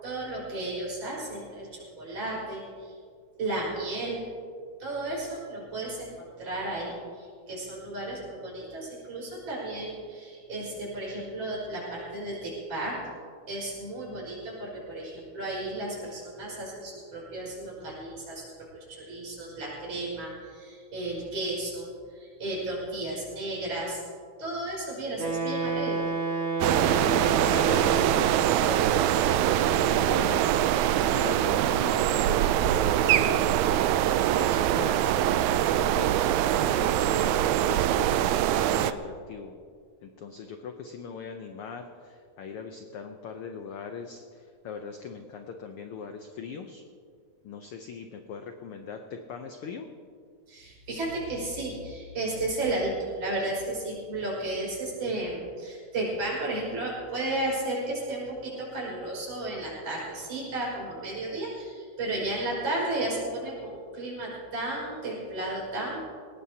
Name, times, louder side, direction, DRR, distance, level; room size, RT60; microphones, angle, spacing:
voice 1, 0.0-2.9 3.4-4.2 4.8-13.0 13.5-21.9 22.1-24.0 24.4-26.1 50.5-66.0, right 2 dB, 55° right, -5 dB, 6.2 m, -33 dB
Wind instrument woodwind instrument, 25.2-28.6, right 3 dB, 30° right, 1.5 m, -30 dB
sound 1, 26.6-38.9, right 12 dB, 80° right, 1.8 m, -23 dB
voice 2, 27.5-33.6 34.4-38.1 38.5-39.6 40.0-46.8 47.4-49.9, left 5 dB, 75° left, 5 dB, 1.3 m, -40 dB
20.5 x 18.5 x 2.8 m, 2.2 s
omnidirectional pair, 3.4 m